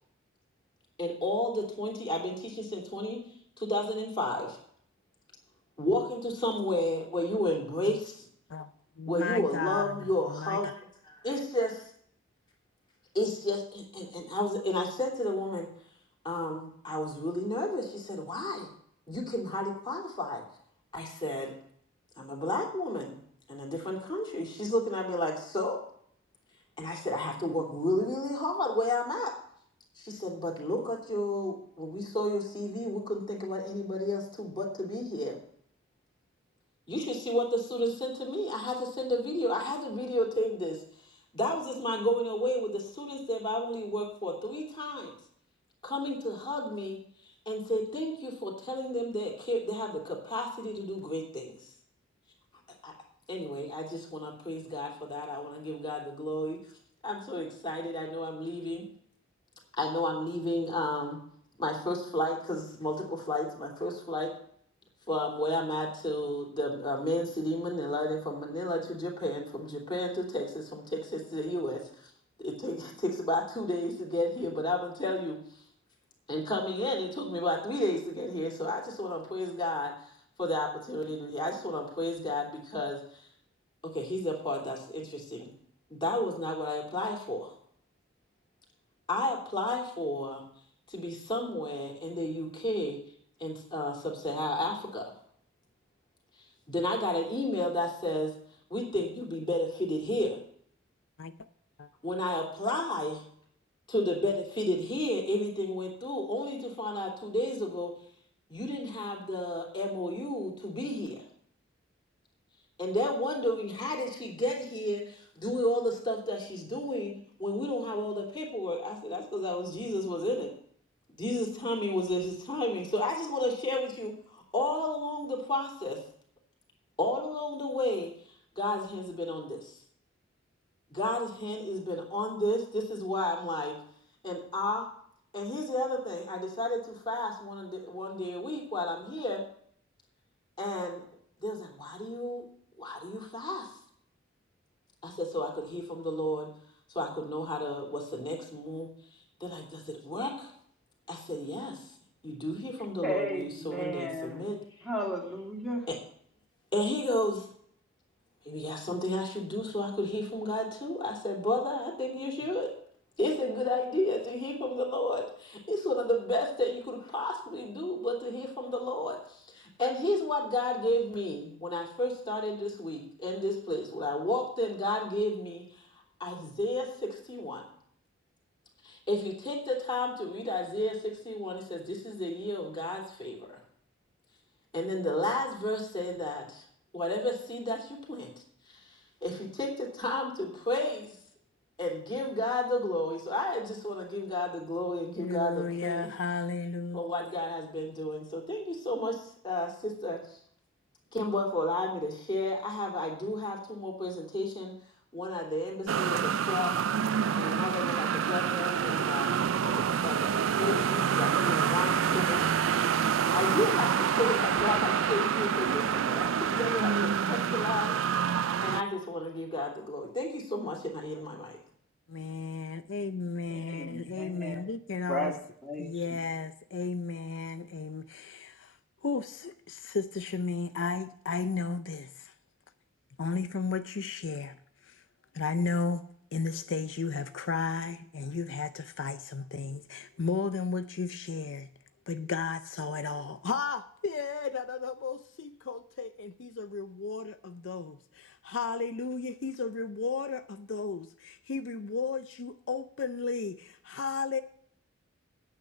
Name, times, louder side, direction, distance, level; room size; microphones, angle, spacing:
voice 1, 1.0-3.2 3.6-4.6 5.8-8.3 9.1-10.7 11.0-11.8 13.1-15.7 16.2-18.7 19.1-20.4 20.9-21.6 22.2-23.2 23.5-25.8 26.8-29.3 30.0-35.4 36.9-40.8 41.3-45.1 45.8-47.0 47.5-51.5 52.8-52.9 53.3-56.6 57.0-58.9 59.8-61.2 61.6-64.3 65.1-71.8 72.4-75.4 76.3-79.9 80.4-83.2 83.8-85.5 85.9-87.5 89.1-90.4 90.9-93.0 93.4-95.1 96.7-98.3 98.7-100.4 102.0-103.2 103.9-107.9 108.5-111.2 112.8-120.5 121.2-126.0 127.0-128.1 128.6-129.7 130.9-133.8 134.2-134.9 135.3-139.4 140.6-141.0 141.4-142.4 142.8-143.7 145.0-146.5 146.9-148.9 149.4-150.5 151.1-151.9 152.2-154.9 156.7-157.5 158.4-162.7 163.2-175.9 176.2-177.6 178.8-183.6 184.7-186.6 186.9-188.3 188.7-188.8 189.2-191.2 191.8-196.1 196.9-200.2 201.1-204.7 205.1-206.8 207.4-210.3 210.6-212.4 213.3-221.6, left 1 dB, 25° left, 3.1 m, -32 dB
voice 2, 9.0-10.6 101.2-101.3 101.8-101.9 195.2-197.0 222.1-225.3 225.8-228.7 229.0-232.3 233.2-234.6 234.8-235.0 235.3-236.0 236.3-241.7 242.1-254.4, left 5 dB, 70° left, 0.5 m, -34 dB
voice 3, 153.0-154.4 154.8-155.9 223.5-224.7 225.1-225.3 225.6-226.2, equal, ahead, 2.8 m, -35 dB
sound 1, 205.9-218.8, right 8 dB, 90° right, 0.4 m, -27 dB
9.7 x 9.0 x 5.6 m
head